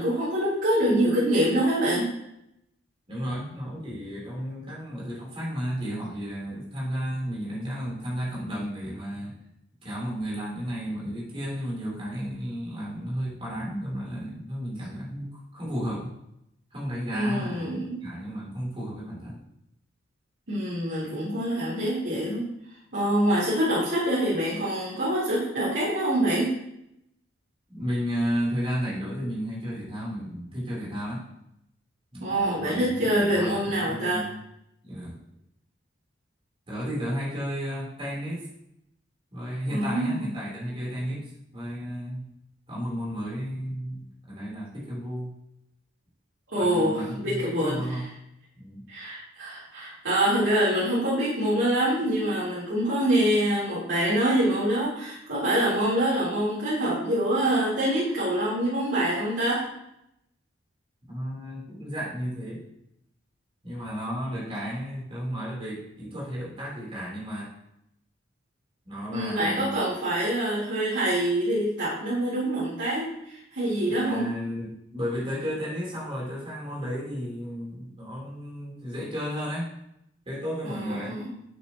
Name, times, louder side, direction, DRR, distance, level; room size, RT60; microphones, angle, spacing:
voice 1, 0.0-2.1 17.1-18.0 20.5-22.4 22.9-26.5 32.2-34.2 39.7-40.3 46.5-48.0 48.9-59.6 69.1-74.3 80.6-81.3, right 1 dB, 80° right, -10 dB, 3.9 m, -25 dB
voice 2, 3.1-9.4 9.8-16.1 16.7-19.4 27.7-31.2 32.1-34.4 34.8-35.1 36.7-38.5 39.3-42.3 42.7-45.3 46.6-48.1 48.6-48.8 61.1-62.6 63.6-67.5 68.8-69.8 73.9-79.7 80.3-81.2, equal, 30° right, -6 dB, 3.8 m, -33 dB
11.5 x 8.6 x 3.1 m, 0.81 s
head